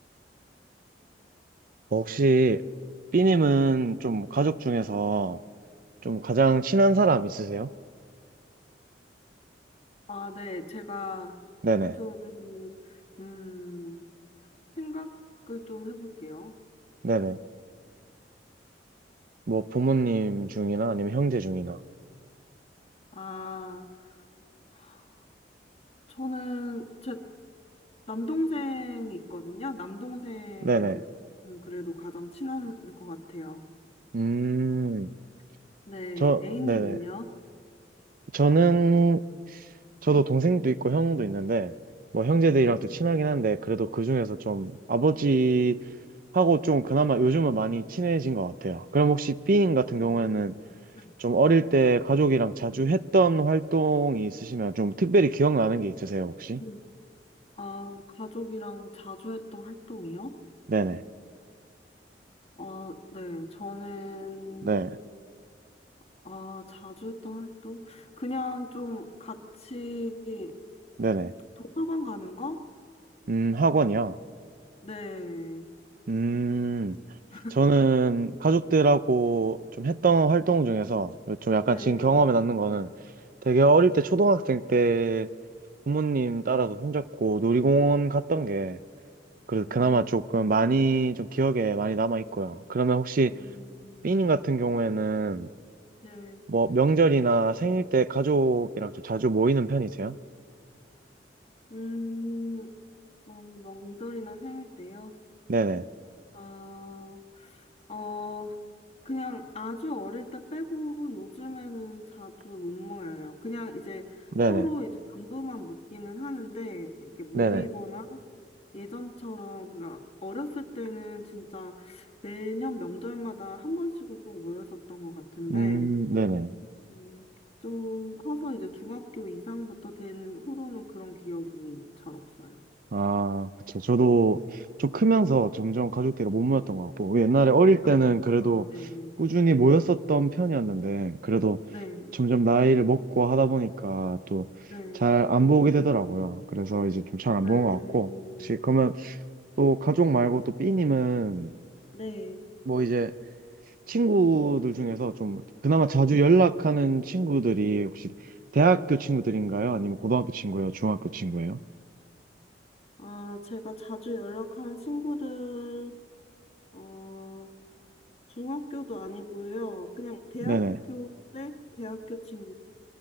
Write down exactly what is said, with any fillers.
혹시 B님은 좀 가족 중에서 좀 가장 친한 사람 있으세요? 아, 네. 제가 네네. 좀, 음, 생각을 좀 해볼게요. 네네. 뭐 부모님 중이나 아니면 형제 중이나. 아, 저는 제 남동생이 있거든요. 남동생은 네네. 그래도 가장 친한 것 같아요. 음, 네. 저, 네네. A님은요? 저는, 저도 동생도 있고 형도 있는데, 뭐 형제들이랑 또 친하긴 한데, 그래도 그 중에서 좀 아버지하고 좀 그나마 요즘은 많이 친해진 것 같아요. 그럼 혹시 B님 같은 경우에는 좀 어릴 때 가족이랑 자주 했던 활동이 있으시면 좀 특별히 기억나는 게 있으세요, 혹시? 음, 아, 가족이랑 자주 했던 활동이요? 네네. 아, 네. 저는 네. 아, 자주 했던 활동? 그냥 좀 같이 네네. 도서관 가는 거? 음, 학원이요? 네. 음, 저는 가족들하고 좀 했던 활동 중에서 좀 약간 지금 네. 경험에 남는 거는 되게 어릴 때 초등학생 때 부모님 따라서 손잡고 놀이공원 갔던 게 그래도 그나마 조금 많이 좀 기억에 많이 남아 있고요. 그러면 혹시 음, 삐님 같은 경우에는 네. 뭐 명절이나 생일 때 가족이랑 좀 자주 모이는 편이세요? 음, 어, 명절이나 생일 때요? 네네. 아, 어, 그냥 아주 어릴 때 빼고 요즘에는 자주 못 모여요. 그냥 이제 네네. 서로 이제 안부만 묻기는 하는데, 이렇게 네네. 모이거나 예전처럼, 그러니까 어렸을 때는 진짜 매년 명절마다 한 번씩은 꼭 모였었던 것 같은데, 음, 네네. 음, 좀 커서 이제 중학교 이상부터 되는 후로는 그런 기억이 잘 없어요. 아, 그쵸. 저도 좀 크면서 점점 가족끼리 못 모였던 것 같고, 옛날에 어릴 때는 그래도 네. 꾸준히 모였었던 편이었는데, 그래도 네. 점점 나이를 먹고 하다 보니까 또 네. 잘 안 보게 되더라고요. 그래서 이제 좀 잘 안 보는 것 네. 같고, 혹시 그러면 또 가족 말고 또 B님은 네. 뭐 이제 친구들 중에서 좀 그나마 자주 연락하는 친구들이 혹시 대학교 친구들인가요? 아니면 고등학교 친구예요? 중학교 친구예요? 아, 제가 자주 연락하는 친구들, 어, 중학교도 아니고요. 그냥 네네. 대학교 때 대학교 친구.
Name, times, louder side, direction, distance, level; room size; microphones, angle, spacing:
voice 1, 1.9-2.6 3.1-5.4 6.0-7.7 11.6-12.0 17.0-17.4 19.5-21.8 30.6-31.0 34.1-35.1 36.2-37.0 38.3-39.2 40.0-41.7 42.1-45.8 46.3-50.5 51.2-56.6 60.7-61.0 64.6-64.9 71.0-71.3 73.3-74.2 76.1-77.0 77.6-82.9 83.4-85.3 85.9-88.8 89.5-93.3 94.0-95.5 96.5-100.2 105.5-105.8 114.4-114.7 117.3-117.6 125.5-126.5 132.9-134.4 134.8-138.7 139.2-141.6 142.2-144.5 145.0-148.1 148.4-149.2 149.6-151.5 152.7-153.1 153.9-158.1 158.5-161.6 170.5-170.8, right 3 dB, 50° right, 0.5 m, -24 dB
voice 2, 10.1-11.4 12.0-14.0 14.8-15.1 15.5-16.5 23.1-24.1 24.7-25.0 26.1-27.2 28.1-31.0 31.4-33.6 35.9-37.3 42.7-42.9 50.1-50.2 50.5-51.1 56.6-56.8 57.6-60.3 62.6-64.8 66.2-70.5 71.6-72.6 74.8-75.7 77.3-77.6 80.4-81.0 81.6-82.4 89.6-90.1 93.3-94.2 96.0-96.5 101.7-102.7 103.3-105.1 106.3-108.6 109.0-118.2 118.7-125.9 126.8-127.3 127.6-132.6 137.8-139.4 141.7-142.2 144.7-145.1 147.4-148.8 151.9-152.4 163.0-166.0 166.7-167.5 168.3-170.6 170.9-172.5, left 1 dB, 35° left, 1.5 m, -37 dB
23.5 x 21.5 x 7.6 m
head